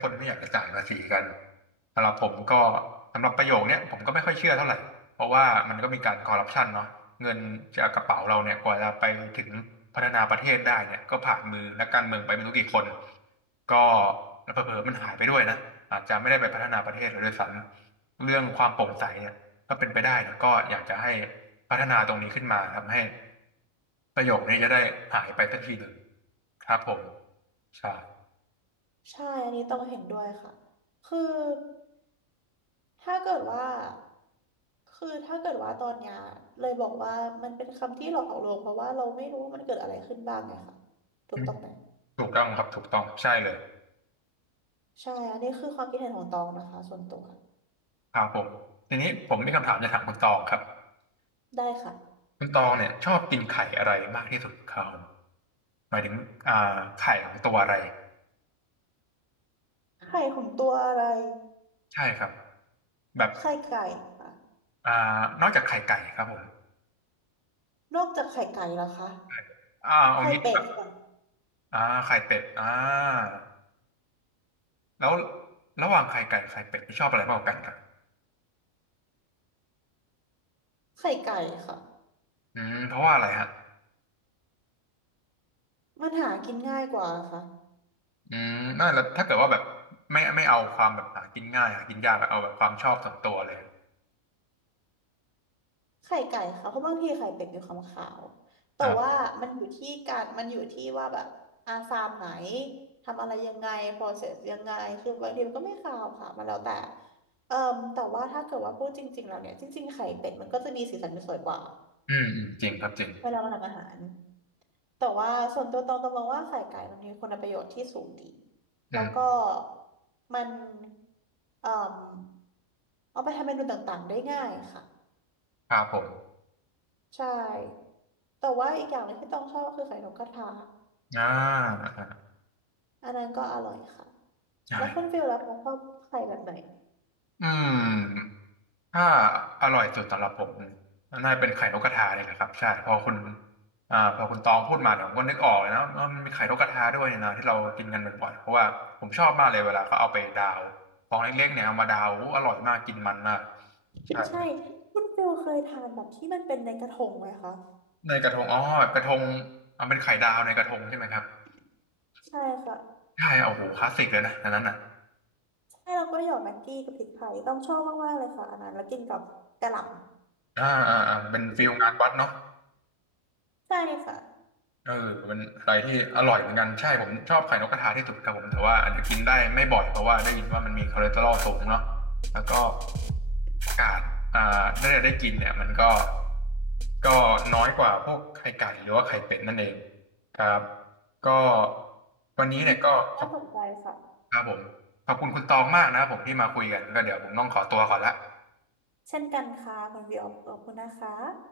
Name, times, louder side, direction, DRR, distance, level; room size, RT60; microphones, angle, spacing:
voice 1, 0.0-1.3 2.0-2.8 3.1-4.9 5.2-6.9 7.2-9.6 9.9-12.9 13.7-14.2 14.5-15.6 15.9-17.6 18.2-19.3 19.7-21.3 21.7-23.1 24.2-25.9 26.7-27.1 27.8-28.0 41.4-41.5 42.2-43.6 48.1-48.5 48.9-50.6 52.4-55.0 55.9-57.9 61.9-62.3 63.1-63.3 64.8-66.5 69.3-69.4 69.8-70.4 71.7-73.4 75.0-75.3 75.8-77.8 82.5-83.5 88.3-89.7 90.1-93.6 98.8-98.9 112.1-113.2 118.9-119.1 125.7-126.1 131.1-132.1 134.7-134.9 137.4-138.3 138.9-140.7 141.1-143.3 143.9-148.8 149.0-150.7 151.1-153.5 154.1-154.3 158.0-159.4 159.8-161.3 163.2-164.8 170.6-172.4 174.9-181.8 182.3-182.8 183.8-184.0 184.3-186.1 187.0-189.8 190.4-190.7 191.2-191.7 192.4-193.3 194.3-194.7 195.1-198.2, equal, 20° left, 6 dB, 1.8 m, -25 dB
voice 2, 29.1-30.5 31.0-31.6 33.0-34.0 34.9-40.6 41.3-41.7 45.0-47.3 51.5-51.9 60.0-61.3 63.4-64.4 67.9-69.2 70.2-70.9 81.0-81.8 86.0-87.5 96.0-98.3 98.8-101.3 101.7-102.7 103.1-106.9 107.5-111.7 113.2-114.1 115.0-118.4 118.9-119.6 120.3-120.9 121.6-122.2 123.2-124.8 127.1-127.7 128.4-130.7 133.0-134.0 134.8-135.8 136.1-136.6 154.3-154.6 154.9-157.6 162.3-162.8 165.9-169.2 169.6-170.0 173.7-174.2 192.5-192.7 193.2-193.3 193.5-193.9 199.1-201.3, right 2 dB, 70° right, 9 dB, 3.7 m, -32 dB
sound 1, 178.5-187.7, right 2 dB, 20° right, 1.0 m, -29 dB
29.0 x 28.0 x 7.2 m, 0.82 s
omnidirectional pair, 1.4 m